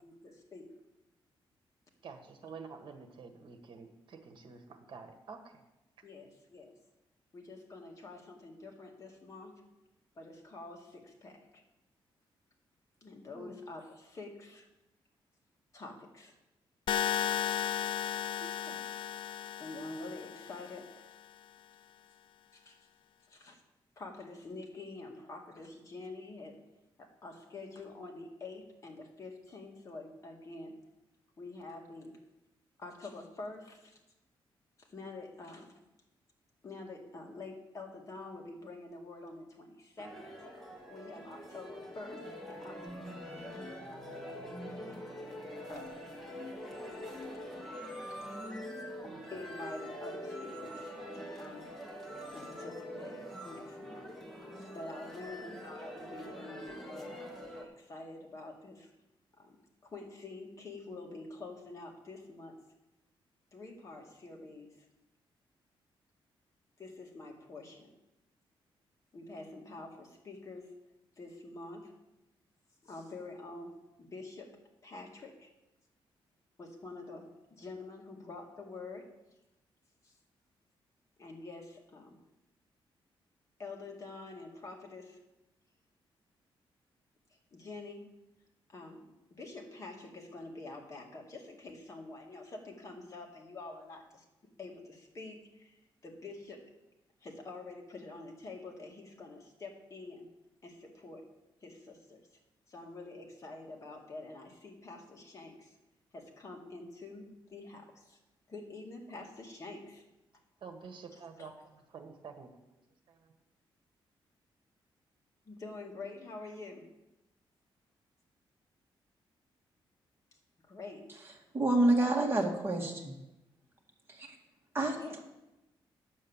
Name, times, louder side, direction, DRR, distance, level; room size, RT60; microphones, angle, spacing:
voice 1, 0.0-0.7 6.0-6.7 7.3-9.5 10.2-11.6 13.0-14.7 15.7-16.3 19.6-21.1 22.5-22.7 23.3-23.6 24.0-26.6 27.0-30.8 31.4-32.2 32.8-34.0 34.8-35.7 36.6-40.3 40.9-42.8 45.7-45.9 49.3-51.7 52.3-54.1 54.6-58.9 59.4-59.6 59.8-62.6 63.5-64.9 66.8-67.9 69.1-70.7 71.2-71.9 72.8-73.7 74.0-74.5 74.8-75.5 76.6-79.1 80.0-80.1 81.2-82.2 83.6-85.2 87.5-88.1 88.7-89.0 89.4-94.2 94.6-96.6 97.2-100.2 100.6-101.2 101.6-102.2 102.7-105.8 106.1-108.2 108.5-110.0 111.4-111.5 115.5-116.8 120.7-121.0 125.0-125.2, left 3 dB, 35° left, 1 dB, 2.1 m, -47 dB
voice 2, 2.0-5.6 13.3-13.5 18.4-18.8 48.9-49.2 55.3-55.6 110.6-111.5 111.9-112.5 113.1-113.2, right 5 dB, 60° right, 6 dB, 1.5 m, -49 dB
sound 1, 16.9-20.9, left 10 dB, 65° left, 0.4 m, -34 dB
sound 2, 40.0-57.6, equal, ahead, 1.8 m, -44 dB
voice 3, 121.5-123.2 124.1-124.3 124.7-125.2, right 2 dB, 25° right, 0 dB, 2.0 m, -28 dB
9.4 x 7.6 x 7.2 m, 0.95 s
cardioid pair, 130°, 9 cm